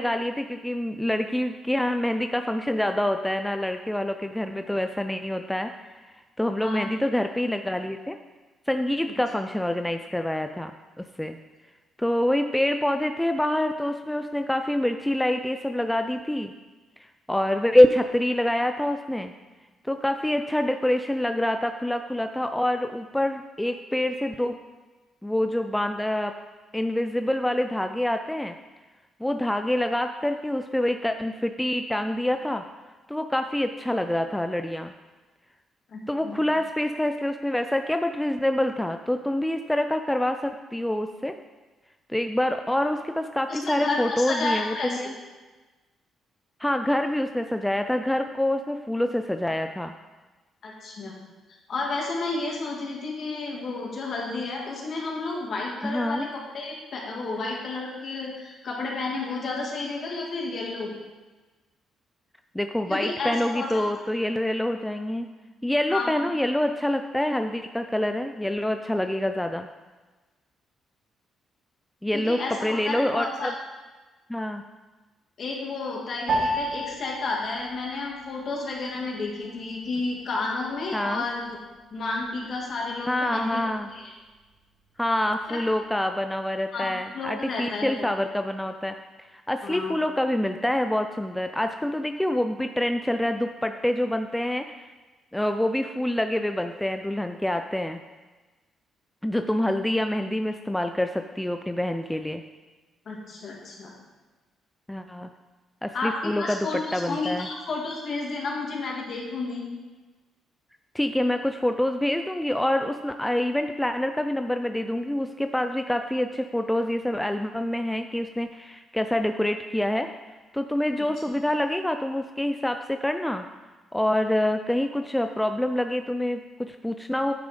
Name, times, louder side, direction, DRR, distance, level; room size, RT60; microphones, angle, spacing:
voice 1, 0.0-5.7 6.4-8.2 8.7-10.7 11.0-11.4 12.0-16.5 17.3-19.3 19.8-24.6 25.2-26.3 26.7-28.5 29.2-32.6 33.1-34.9 36.1-41.4 42.1-45.1 46.6-49.9 55.8-56.3 62.5-65.3 65.6-69.7 72.0-73.5 74.3-74.6 80.9-81.2 83.1-83.9 85.0-94.9 95.3-98.0 99.2-102.4 104.9-105.3 105.8-106.7 106.9-107.5 110.9-120.1 120.5-123.5 123.9-127.3, left 1 dB, 5° left, 7 dB, 0.4 m, -26 dB
voice 2, 6.6-6.9 35.9-36.5 43.5-45.1 50.6-51.1 51.7-60.9 62.9-63.8 65.9-66.1 72.1-73.5 75.4-81.6 81.9-84.1 85.5-85.6 86.7-86.9 87.1-88.1 89.6-90.0 103.1-103.9 105.9-109.6 121.0-121.1, left 3 dB, 55° left, -2 dB, 2.6 m, -31 dB
Piano, 76.3-85.9, right 1 dB, 55° right, 2.2 m, -36 dB
9.2 x 6.8 x 5.3 m, 1.2 s
cardioid pair, 90°, 0 cm